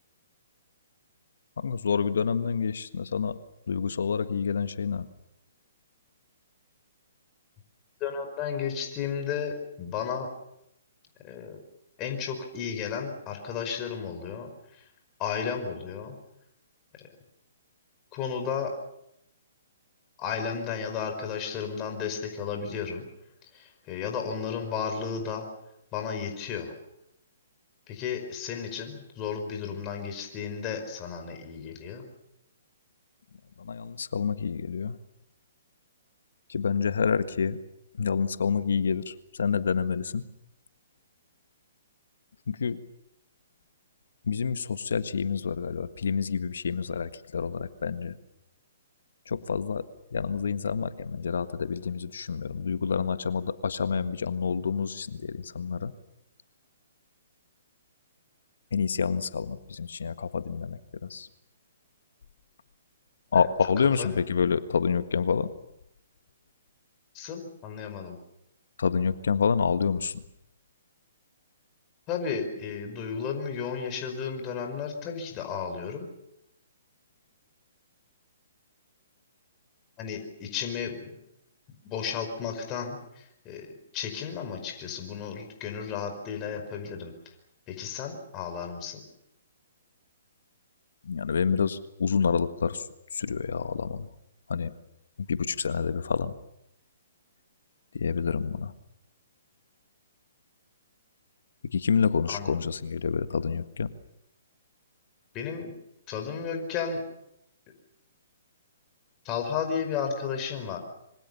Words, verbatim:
Kanka zor bir dönemden geçtiğinde sana duygusal olarak iyi gelen şey ne? Dönemden geçtiğimde bana e, en çok iyi gelen arkadaşlarım oluyor, ailem oluyor. Konuda ailemden ya da arkadaşlarımdan destek alabiliyorum. E, ya da onların varlığı da bana yetiyor. Peki senin için zor bir durumdan geçtiğinde sana ne iyi geliyor? Bana yalnız kalmak iyi geliyor. Ki bence her erkeğe yalnız kalmak iyi gelir. Sen de denemelisin. Çünkü bizim bir sosyal şeyimiz var galiba. Pilimiz gibi bir şeyimiz var erkekler olarak bence. Çok fazla yanımızda insan varken bence rahat edebildiğimizi düşünmüyorum. Duygularını açamadı, açamayan bir canlı olduğumuz için diğer insanlara. En iyisi yalnız kalmak bizim için ya kafa dinlemek biraz. A- Evet, ağlıyor kafa musun peki böyle tadın yokken falan? nasıl? Anlayamadım. Tadın yokken falan ağlıyor musun? Tabii e, duygularımı yoğun yaşadığım dönemler tabii ki de ağlıyorum. Hani içimi boşaltmaktan e, çekinmem açıkçası. Bunu gönül rahatlığıyla yapabilirim. Peki sen ağlar mısın? Yani benim biraz uzun aralıklar sürüyor ya ağlamam. Hani bir buçuk senede bir falan diyebilirim buna. Peki kiminle konuş Anladım. konuşasın geliyor böyle tadın yokken? Benim tadım yokken Talha diye bir arkadaşım var.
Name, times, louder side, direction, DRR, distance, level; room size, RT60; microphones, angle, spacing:
voice 1, 1.6-3.4 3.7-5.1 33.6-35.0 36.5-37.6 38.0-40.3 42.5-42.8 44.3-48.1 49.3-49.8 50.1-55.9 58.7-61.3 63.3-65.5 68.8-70.2 91.0-92.8 93.1-94.1 94.5-94.7 95.2-96.4 97.9-98.7 101.7-103.9, left 6 dB, 70° left, 12 dB, 1.6 m, -28 dB
voice 2, 8.0-10.3 11.2-11.6 12.0-14.9 15.2-16.2 18.1-18.7 20.2-23.0 23.5-25.5 25.9-26.7 27.9-32.1 63.3-63.5 64.0-64.2 67.1-68.2 72.1-76.1 80.0-81.2 81.8-83.7 83.9-87.1 87.7-89.0 102.3-102.6 105.3-105.7 106.1-107.0 109.2-110.8, left 6 dB, 30° left, 4 dB, 5.3 m, -33 dB
26.0 x 25.0 x 7.1 m, 0.81 s
figure-of-eight pair, 130°, 0 cm